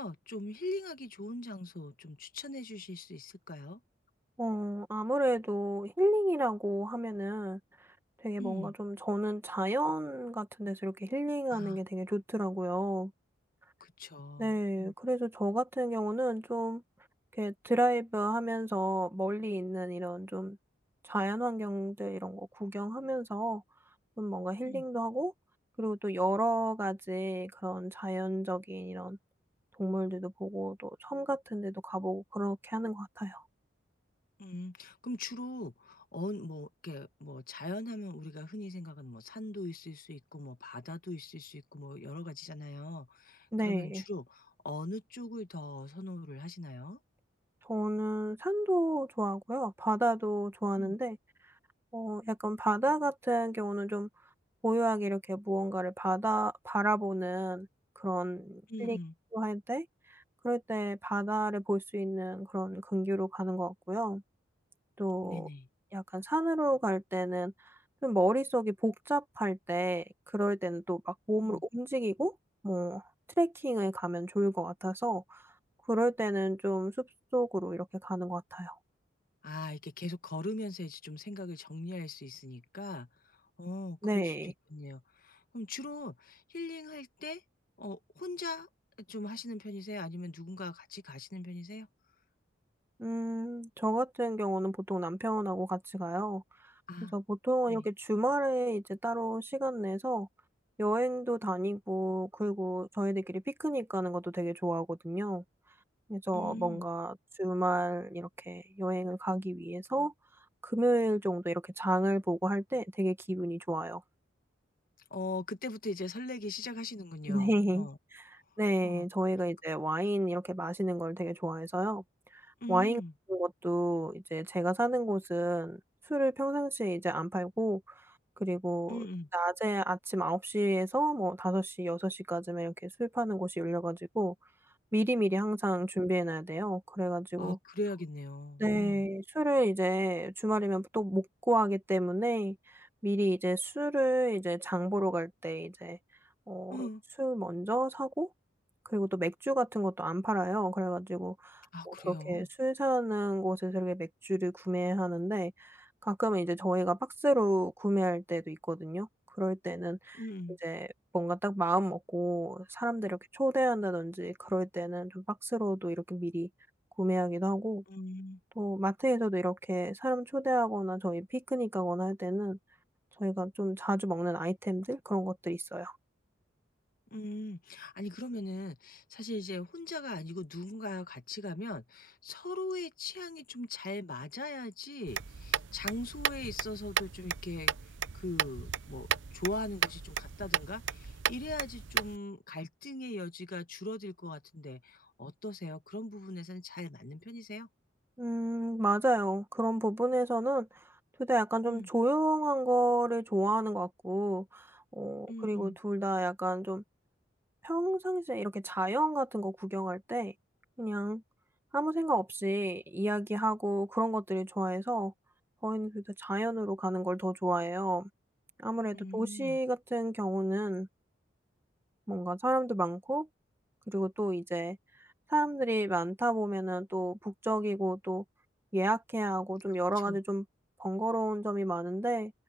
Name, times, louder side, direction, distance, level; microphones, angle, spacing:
voice 1, 0.0-3.8 8.4-8.7 11.5-11.8 13.8-14.9 24.6-24.8 34.4-47.0 50.8-50.9 58.7-59.1 65.2-65.7 71.4-71.6 79.4-83.1 83.6-87.4 87.8-88.7 89.1-91.9 96.9-97.1 97.7-97.8 106.3-106.9 115.1-118.0 118.8-119.1 122.6-123.1 128.9-129.3 137.4-139.0 146.7-147.0 151.7-152.5 160.2-160.6 167.9-168.4 177.1-187.7 188.1-189.1 189.3-197.7 201.7-201.9 205.3-205.8 218.9-219.6 230.1-230.2, left 2 dB, 45° left, 1.4 m, -40 dB
voice 2, 4.4-7.6 8.2-13.1 14.4-16.8 17.3-20.6 21.0-23.6 24.2-25.3 25.8-29.2 29.8-33.4 43.5-44.0 47.6-51.2 51.9-54.1 54.6-57.7 58.0-59.0 59.3-59.9 60.4-64.2 65.0-65.5 65.9-67.5 68.0-72.3 72.6-73.0 73.4-75.4 75.9-77.1 77.3-78.8 84.0-84.5 93.0-96.4 97.1-100.3 100.8-105.4 106.1-110.1 110.6-114.0 117.3-122.0 122.3-122.4 122.7-123.0 123.3-125.8 126.1-127.8 128.4-129.0 129.3-134.3 134.9-137.6 138.6-146.0 146.5-146.9 147.2-148.3 148.9-155.8 156.0-159.1 159.4-160.2 160.6-160.9 161.1-166.5 167.0-167.8 168.6-172.6 173.2-176.0 198.2-200.7 201.2-206.8 207.6-210.3 210.8-211.2 211.7-215.1 215.6-218.1 218.6-220.9 222.1-223.3 223.9-224.8 225.3-228.2 228.7-230.4 230.8-232.3, right 1 dB, 10° right, 1.2 m, -31 dB
sound 1, 185.1-192.2, right 8 dB, 70° right, 0.7 m, -35 dB
head